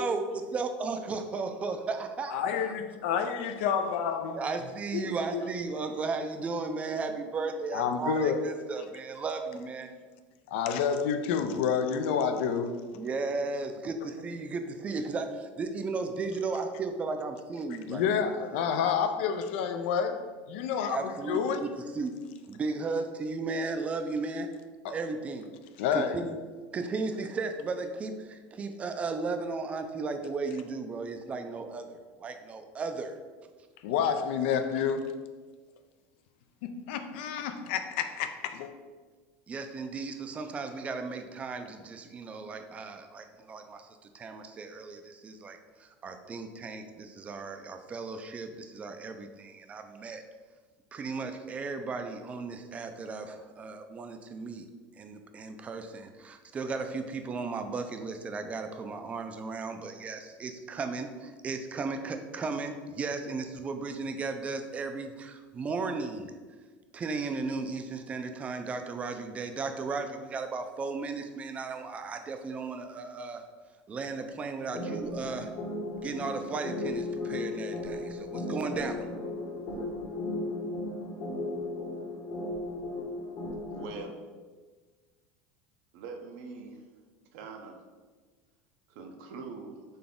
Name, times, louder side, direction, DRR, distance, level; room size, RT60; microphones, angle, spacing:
voice 1, 0.0-2.7 4.3-9.9 12.9-18.0 20.9-22.1 22.5-24.5 24.9-25.5 25.9-26.4 26.7-33.2 39.5-50.2 50.9-54.7 54.9-66.3 66.9-73.4 73.9-75.5 76.0-79.1, right 4 dB, 20° right, 7 dB, 0.4 m, -35 dB
voice 2, 2.3-4.4 4.9-5.5 7.7-8.5 10.5-12.8 17.9-21.6 24.8-25.0 25.8-26.2 33.8-35.1 36.6-38.7, left 7 dB, 80° left, 8 dB, 0.4 m, -29 dB
sound 1, 74.7-84.0, left 2 dB, 55° left, 1.2 m, -35 dB
voice 3, 83.7-84.1 85.9-86.8 87.3-87.8 88.9-89.8, right 4 dB, 70° right, 3 dB, 0.7 m, -43 dB
4.0 x 3.3 x 3.6 m, 1.4 s
supercardioid pair, 140°, 6 cm